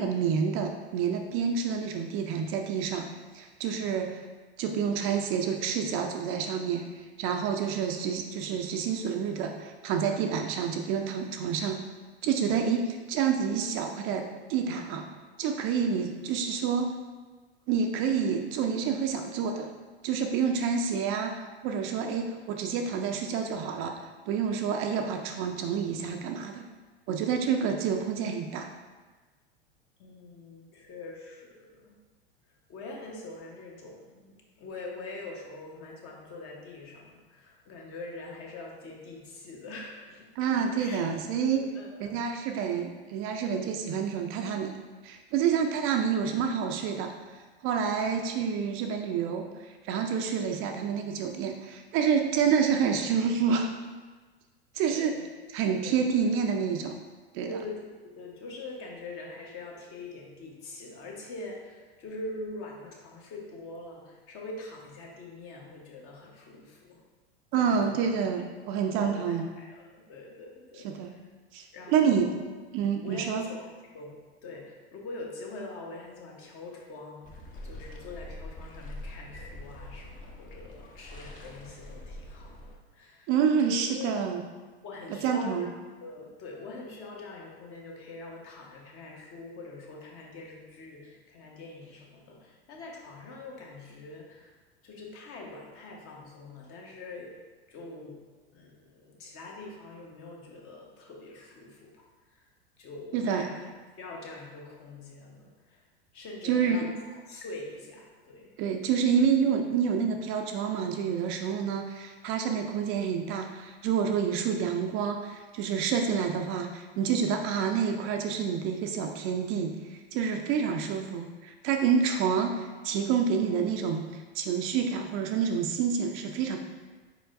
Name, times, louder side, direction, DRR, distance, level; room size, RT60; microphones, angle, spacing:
voice 1, 0.0-3.1 3.3-4.2 4.6-11.8 12.2-15.0 15.4-16.9 17.7-19.7 20.0-21.4 21.6-26.6 27.1-28.7 40.4-41.7 42.0-44.7 45.0-47.1 47.6-53.7 54.7-55.1 55.5-57.0 57.3-57.6 67.5-69.5 70.8-71.1 71.5-72.3 72.7-73.5 83.3-84.4 85.1-85.7 103.1-103.5 106.4-106.9 108.6-126.6, right 7 dB, 40° right, 4 dB, 0.4 m, -28 dB
voice 2, 30.0-32.0 32.7-40.3 40.8-41.0 41.6-42.3 54.9-55.2 55.8-56.0 57.5-67.0 67.5-68.1 68.9-71.2 71.7-72.4 73.0-77.3 77.6-82.6 82.9-83.3 83.6-84.2 84.8-85.7 86.0-94.6 94.8-97.4 97.7-98.2 98.5-102.5 102.8-103.7 104.0-105.9 106.1-108.5, left 2 dB, 45° left, -1 dB, 1.1 m, -44 dB
sound 1, 77.2-82.8, left 1 dB, 25° left, 0.7 m, -44 dB
4.7 x 4.3 x 2.5 m, 1.3 s
hypercardioid pair, 100°, 32 cm